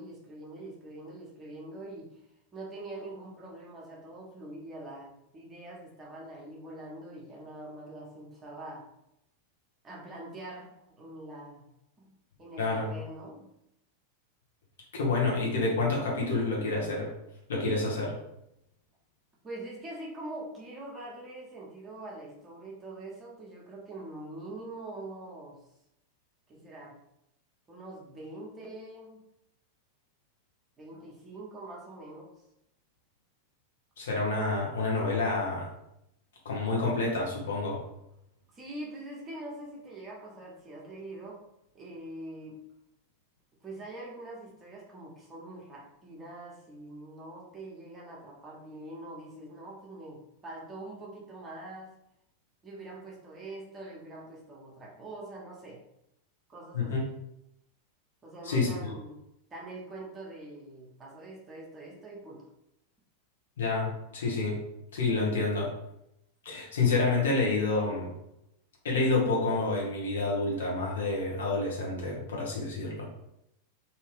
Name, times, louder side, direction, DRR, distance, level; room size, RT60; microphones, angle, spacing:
voice 1, 0.0-2.2 2.5-8.9 9.8-11.7 12.0-13.5 19.4-25.6 26.5-27.0 27.7-29.2 30.8-32.3 38.5-41.4 41.7-42.6 43.6-51.9 52.6-55.8 56.5-57.1 58.2-59.2 59.5-62.5, right 2 dB, 20° right, -3 dB, 0.9 m, -44 dB
voice 2, 12.6-12.9 14.9-17.1 17.5-18.1 34.0-35.7 36.4-37.8 56.7-57.0 58.4-58.7 63.6-64.6 64.9-65.7 66.4-68.1 68.8-73.0, left 3 dB, 60° left, -2 dB, 0.9 m, -28 dB
2.8 x 2.7 x 3.3 m, 0.81 s
figure-of-eight pair, 90°, 0 cm